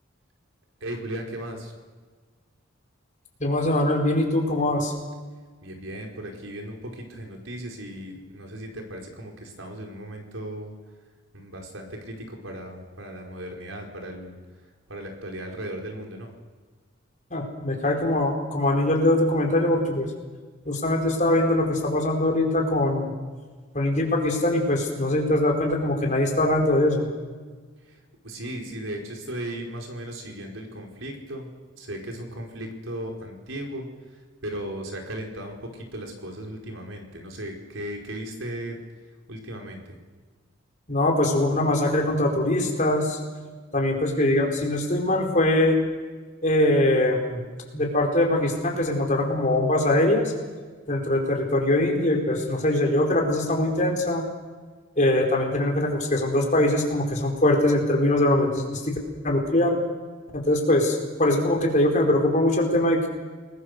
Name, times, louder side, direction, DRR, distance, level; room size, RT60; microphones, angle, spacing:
voice 1, 0.8-1.7 5.6-10.7 11.3-14.4 14.9-16.3 27.9-28.0 28.2-31.5 31.8-33.9 34.4-38.8 39.3-39.8, right 1 dB, 85° right, 1 dB, 4.7 m, -36 dB
voice 2, 3.4-4.9 17.3-20.1 20.7-23.1 23.7-27.1 40.9-43.2 43.7-45.8 46.4-47.4 47.7-50.2 50.9-54.2 55.0-59.0 59.2-59.8 60.3-63.1, left 1 dB, 40° left, 1 dB, 4.6 m, -22 dB
29.0 x 21.0 x 6.7 m, 1.4 s
head